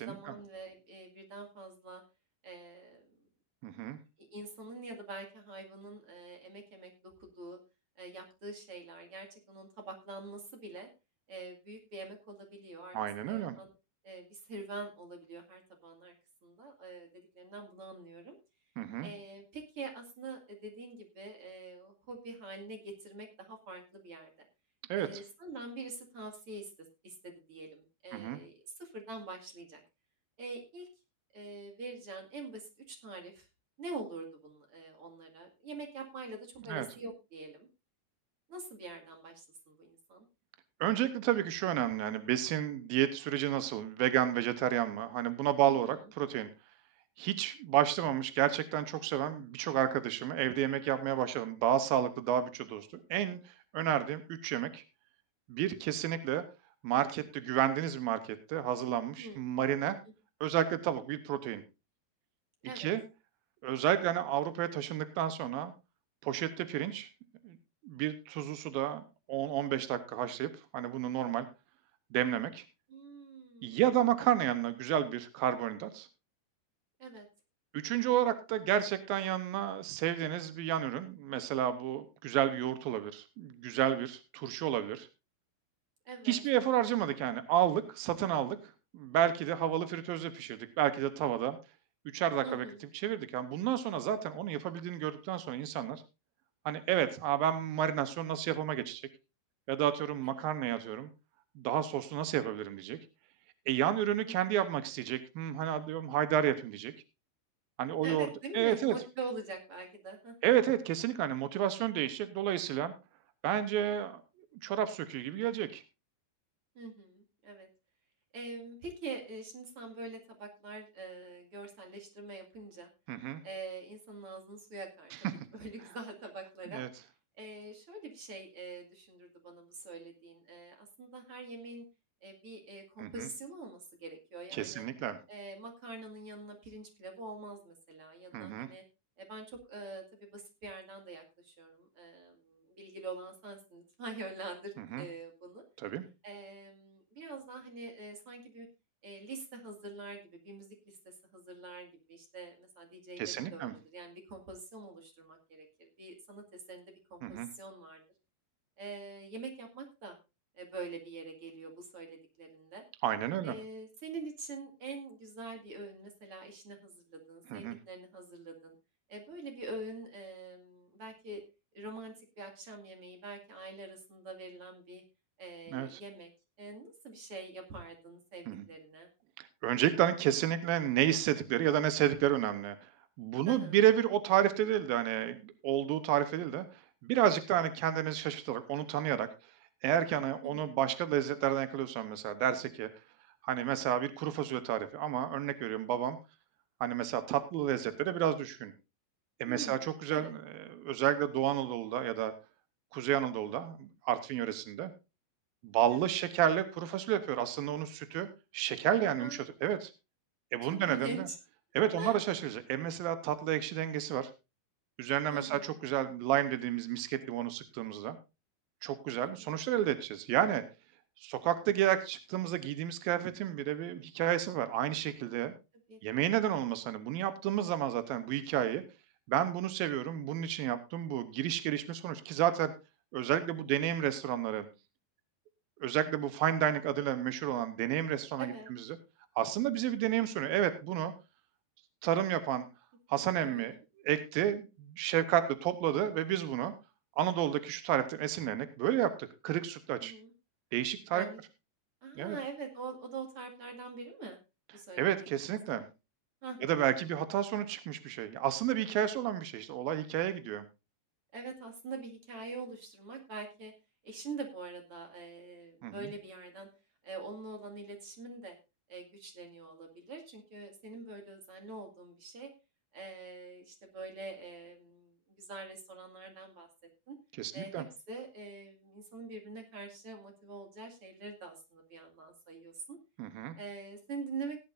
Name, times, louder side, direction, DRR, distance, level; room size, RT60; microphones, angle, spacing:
voice 1, 0.0-2.0 2.4-3.1 4.2-7.6 8.0-10.9 11.3-13.7 14.0-16.1 16.4-17.1 17.3-18.4 19.0-24.5 24.9-26.7 27.0-29.8 30.4-30.9 31.3-33.5 33.8-37.7 38.5-40.2 45.6-46.0 59.2-59.5 62.7-62.9 72.9-73.8 77.0-77.3 86.0-86.4 92.4-92.8 100.2-100.5 104.2-104.6 108.0-110.6 116.7-117.7 118.3-122.9 123.4-125.1 125.5-126.8 127.4-131.8 132.2-134.8 135.3-138.8 139.2-145.6 146.2-148.7 149.0-151.0 151.3-156.4 156.7-156.8 157.1-158.0 158.8-160.1 160.6-162.8 163.4-168.7 169.1-171.4 171.7-175.0 175.4-176.3 176.6-179.1 183.4-183.8 190.4-190.7 199.5-200.3 205.9-206.1 209.0-209.4 210.7-211.4 212.0-212.1 215.3-215.8 219.2-219.5 225.9-226.0 226.5-226.6 238.4-238.7 243.1-243.8 250.0-250.3 251.1-251.4 252.0-254.4 254.7-255.3 256.4-256.8 261.3-263.7 264.0-266.7 267.0-268.6 268.9-272.5 272.9-276.7 277.1-277.2 277.5-283.0 283.6-284.6, right 3 dB, 40° right, 3 dB, 2.3 m, -45 dB
voice 2, 3.6-4.0 12.9-13.6 18.8-19.1 24.9-25.1 28.1-28.4 36.7-36.9 40.8-46.5 47.2-54.8 55.5-56.4 56.8-60.0 60.4-61.6 62.8-63.0 63.6-65.7 66.2-67.1 67.4-67.6 67.8-69.0 69.3-71.5 72.1-72.6 73.6-76.1 77.7-85.1 86.3-88.6 88.9-91.6 92.1-92.6 93.0-96.0 96.7-99.0 99.7-101.1 101.6-103.0 103.7-106.9 107.8-108.3 108.5-109.0 110.4-112.9 113.4-114.2 114.6-115.8 123.1-123.4 126.7-126.9 133.0-133.3 134.5-135.2 138.3-138.7 144.9-145.0 145.8-146.0 153.2-153.7 157.2-157.5 163.0-163.6 167.5-167.8 175.7-176.0 178.5-178.6 179.4-182.8 183.2-186.7 187.0-189.3 189.8-192.9 193.4-196.2 196.8-198.7 199.4-202.3 202.9-204.9 205.6-208.3 208.5-209.9 210.5-211.3 211.8-214.3 215.0-218.2 218.8-220.6 221.2-225.5 226.0-228.8 229.3-232.7 233.1-234.7 235.8-238.5 239.4-241.1 242.0-242.7 243.1-243.7 244.0-246.7 247.2-250.1 250.7-251.3 252.2-252.4 255.0-255.9 256.6-260.7 265.8-265.9 277.4-277.8 283.2-283.5, right 11 dB, 75° right, 11 dB, 2.3 m, -31 dB
17.0 x 11.0 x 2.6 m, 0.27 s
omnidirectional pair, 5.2 m